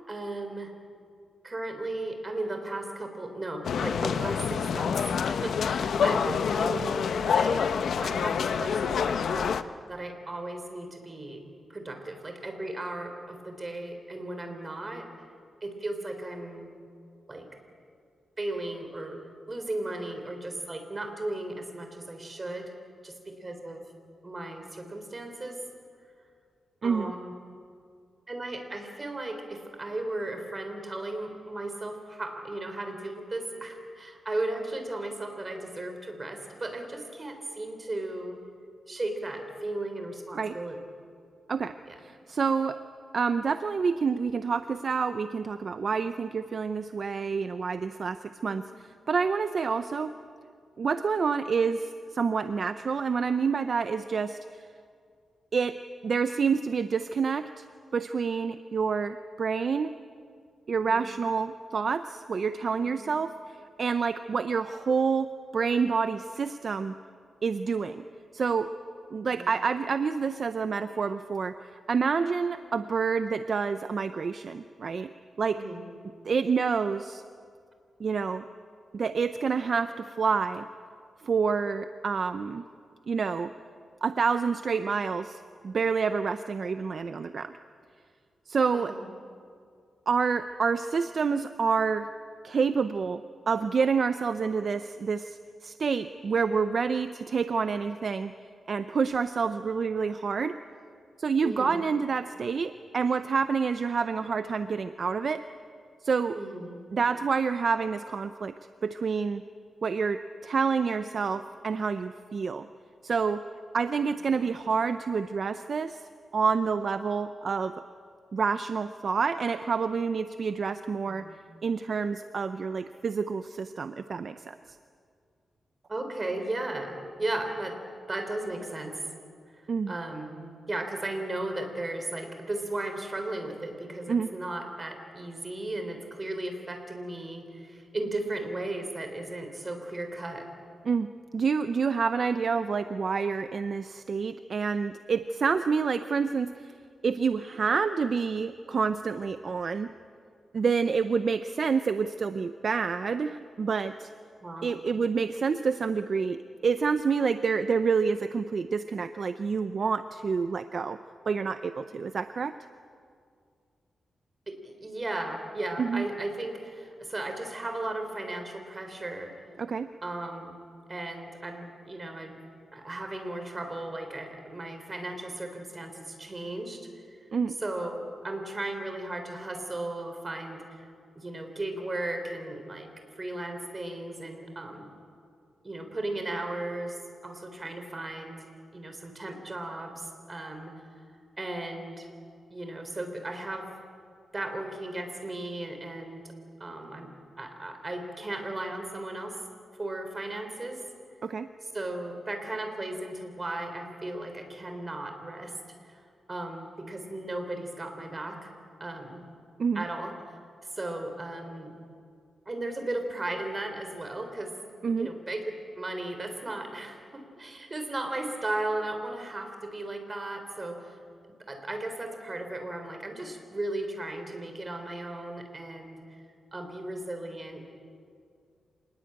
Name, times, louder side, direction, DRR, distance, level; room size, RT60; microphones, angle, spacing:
voice 1, 0.1-0.7 1.4-4.9 5.2-7.6 8.0-11.4 11.7-15.1 15.6-16.7 17.3-17.5 18.4-19.2 19.5-22.7 23.0-23.8 24.2-25.6 26.8-27.3 28.3-38.4 38.9-40.8 41.9-42.0 48.4-48.7 60.8-61.1 62.8-63.1 69.3-69.5 75.5-75.8 88.7-89.1 101.4-101.8 106.3-106.8 114.3-114.4 121.1-121.4 125.9-127.8 128.1-129.0 129.9-130.4 130.7-140.5 154.4-154.7 164.5-169.3 170.0-170.6 170.9-172.4 172.7-176.8 177.1-177.2 177.6-180.9 181.2-182.9 183.2-184.9 185.6-187.0 187.2-188.4 188.7-190.8 191.4-192.1 192.5-193.7 194.3-196.2 196.6-197.1 197.4-199.4 199.8-200.8 201.7-205.5 205.9-206.0 206.3-208.4 208.8-209.2 209.7-210.3 210.8-211.7 212.5-214.5 215.0-215.4 215.8-221.0 221.5-226.0 226.5-227.7, right 2 dB, 25° right, 5 dB, 3.7 m, -36 dB
sound 1, 3.6-9.6, left 6 dB, 75° left, 0.9 m, -27 dB
voice 2, 26.8-27.1 40.3-40.6 41.5-42.8 43.1-50.1 50.8-54.4 55.5-55.8 56.0-57.6 57.9-59.9 60.7-66.9 67.4-68.0 68.3-68.7 69.1-75.1 75.4-75.6 76.2-77.2 78.0-78.4 78.9-80.7 81.2-82.6 83.1-83.5 84.0-87.5 88.5-88.9 90.1-92.1 92.4-98.3 98.7-100.5 101.2-105.4 106.0-106.4 106.9-108.5 108.8-109.4 109.8-112.7 113.0-113.4 113.7-116.0 116.3-117.7 118.3-121.2 121.6-124.8 129.7-129.9 134.1-134.3 140.9-141.1 141.3-146.5 147.0-149.9 150.5-154.1 154.6-161.0 161.3-162.5 165.8-166.1 169.6-169.9 177.3-177.6 201.2-201.5 209.6-209.8 214.8-215.1, right 5 dB, 45° right, 10 dB, 0.6 m, -28 dB
26.5 x 19.5 x 8.8 m, 2.3 s
wide cardioid pair, 140°, 0 cm